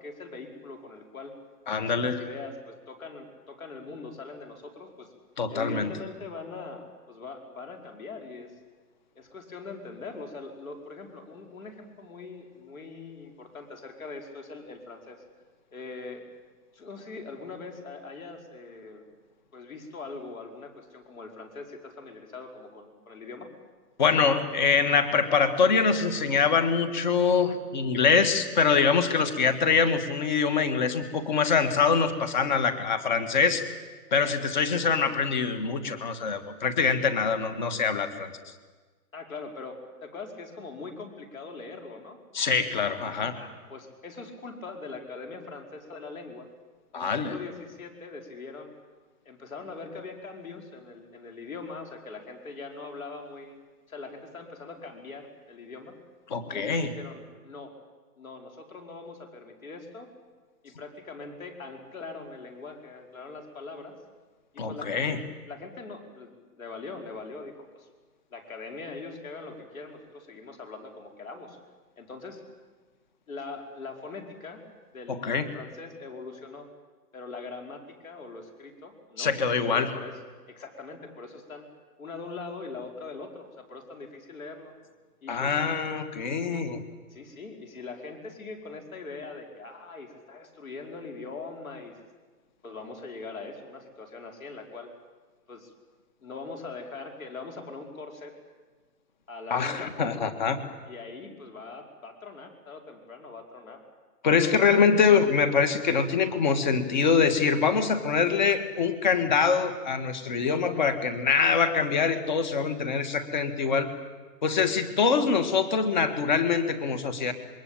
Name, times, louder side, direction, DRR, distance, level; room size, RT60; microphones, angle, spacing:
voice 1, 0.0-1.3 1.7-5.1 5.5-8.5 9.1-15.2 15.7-16.2 16.7-19.1 19.5-23.5 34.2-34.4 39.1-42.2 43.4-46.5 46.9-48.8 49.2-53.6 53.9-55.9 56.5-57.7 58.2-60.1 60.6-63.9 64.5-67.9 68.3-71.6 72.0-72.4 73.3-74.6 74.9-76.7 77.1-79.3 79.7-80.1 80.5-81.7 82.0-84.7 85.2-85.6 87.1-92.0 92.6-94.9 95.5-95.7 96.2-98.3 99.3-99.9 100.9-103.8, left 3 dB, 55° left, 4 dB, 5.2 m, -42 dB
voice 2, 1.7-2.2 5.4-5.9 24.0-33.6 34.1-38.3 42.3-43.4 46.9-47.3 56.3-56.9 64.6-65.2 75.1-75.4 79.2-79.9 85.3-86.8 99.5-100.6 104.2-113.9 114.4-117.3, left 5 dB, 30° left, 11 dB, 1.8 m, -24 dB
26.5 x 22.5 x 9.0 m, 1.3 s
hypercardioid pair, 170°, 49 cm